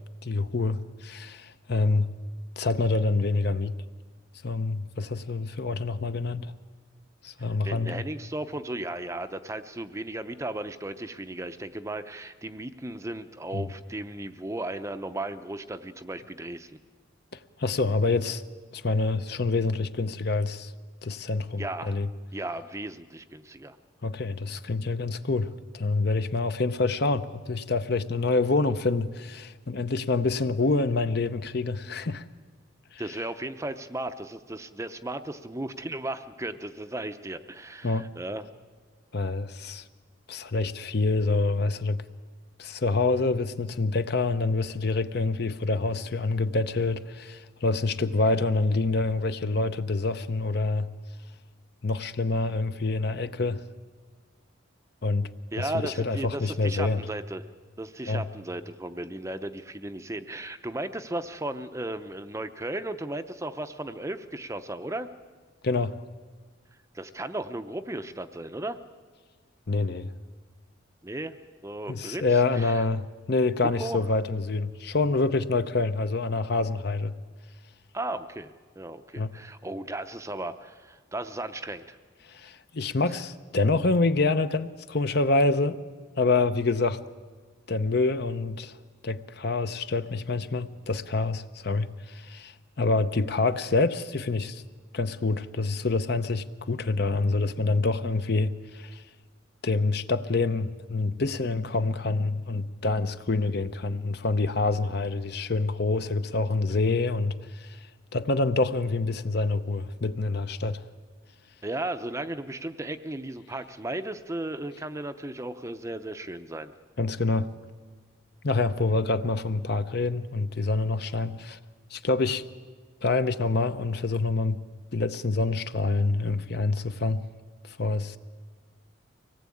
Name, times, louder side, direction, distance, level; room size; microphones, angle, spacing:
voice 1, 0.2-2.1 2.6-3.7 4.4-6.5 7.2-8.0 13.5-13.7 17.6-18.4 18.7-20.7 21.0-22.1 24.0-32.3 32.9-33.0 37.8-38.1 39.1-39.8 40.3-42.0 42.6-50.9 51.8-53.7 55.0-55.3 55.6-57.0 58.1-58.2 65.6-66.0 69.7-70.1 71.9-77.1 79.2-79.3 82.3-85.8 86.2-87.0 87.7-88.8 89.0-94.6 94.9-99.0 99.6-107.8 108.1-110.8 117.0-117.5 118.4-121.6 121.9-122.4 123.0-124.6 124.9-127.2 127.6-128.2, left 3 dB, 55° left, 0.7 m, -26 dB
voice 2, 7.6-16.7 21.6-22.0 22.3-23.8 33.0-38.4 55.5-57.4 57.8-65.1 66.9-68.8 71.0-71.4 71.6-72.2 72.5-72.8 73.8-74.0 77.9-82.0 111.6-116.7, right 1 dB, 15° right, 0.6 m, -35 dB
24.5 x 18.5 x 8.5 m
head